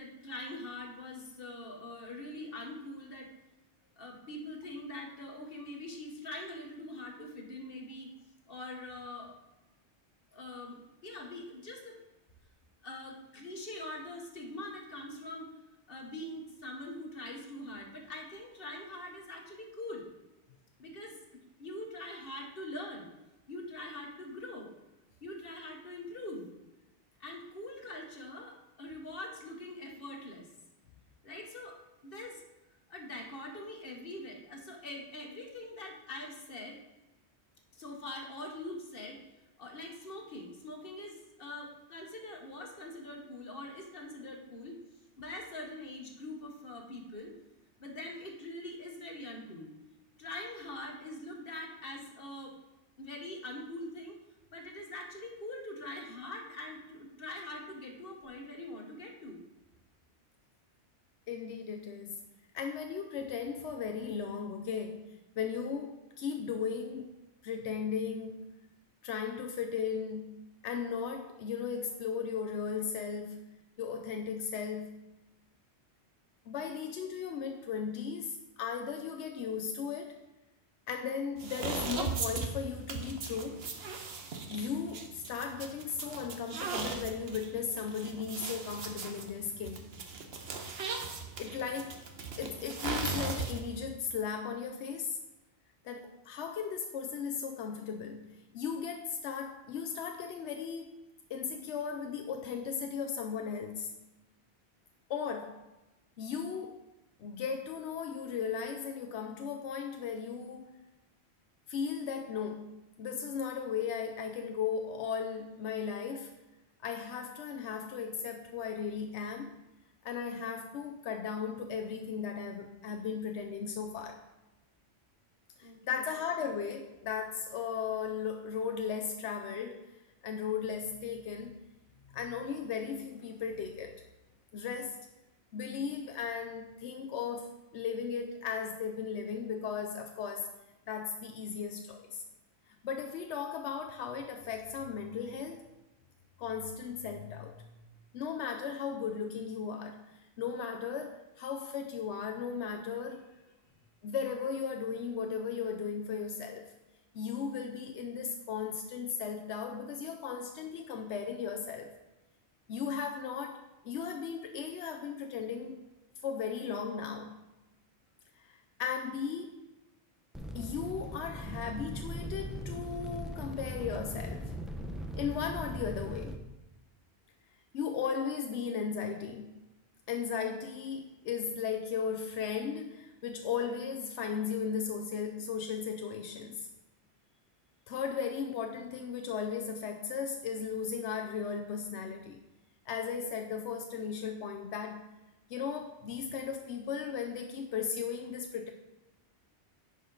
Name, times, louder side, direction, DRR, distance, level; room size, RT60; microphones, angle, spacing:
voice 1, 0.0-3.3 4.0-8.1 8.5-9.4 10.3-12.0 12.8-15.5 15.9-20.1 20.8-21.2 21.6-23.1 23.5-24.7 25.2-26.5 27.2-30.5 31.2-32.4 32.9-36.8 37.7-39.2 39.6-44.8 45.2-47.4 47.8-49.7 50.2-52.6 53.0-54.2 54.5-59.4 125.6-126.0, left 1 dB, 55° left, 2 dB, 1.4 m, -43 dB
voice 2, 61.3-62.2 62.5-67.1 67.4-68.4 69.0-73.5 73.8-75.0 76.5-80.2 80.9-83.7 84.5-90.0 91.4-92.0 92.4-95.2 95.8-100.9 101.3-103.9 105.1-105.6 106.2-106.8 107.2-110.8 111.7-116.3 116.8-119.6 120.0-124.2 125.6-129.9 130.2-131.6 132.1-134.0 134.5-135.0 135.5-140.5 140.9-142.2 142.8-145.7 146.4-147.7 148.1-150.0 150.4-153.3 154.0-156.7 157.1-161.9 162.7-165.8 166.2-167.4 168.5-169.7 170.5-174.5 175.1-176.4 177.7-179.5 180.1-186.7 187.9-192.4 192.9-195.1 195.5-198.7, left 6 dB, 90° left, 5 dB, 0.9 m, -36 dB
sound 1, 81.4-93.8, right 4 dB, 65° right, 1.1 m, -38 dB
sound 2, 170.3-176.3, equal, ahead, 0.4 m, -40 dB
10.5 x 5.0 x 3.9 m, 1.0 s
omnidirectional pair, 1.1 m